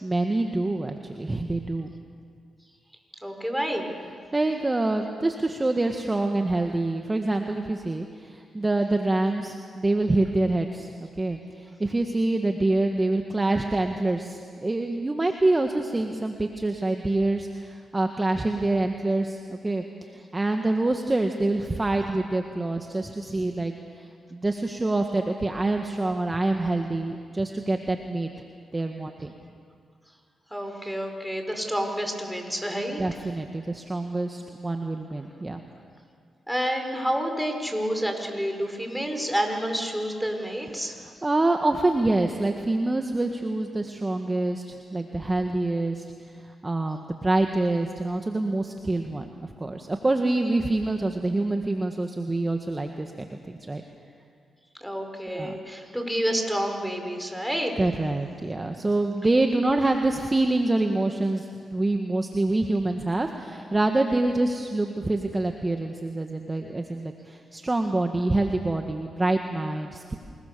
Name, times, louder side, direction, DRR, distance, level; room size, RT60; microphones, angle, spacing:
voice 1, 0.0-2.0 4.3-23.7 24.3-28.3 28.7-29.3 33.0-35.6 41.2-46.1 46.4-53.8 55.3-55.6 57.8-70.1, right 2 dB, 25° right, 4 dB, 1.7 m, -26 dB
voice 2, 3.2-3.9 30.5-33.0 36.5-40.9 54.8-57.7, equal, ahead, 4 dB, 5.3 m, -29 dB
27.5 x 21.0 x 7.0 m, 2.2 s
supercardioid pair, 50°, 0 cm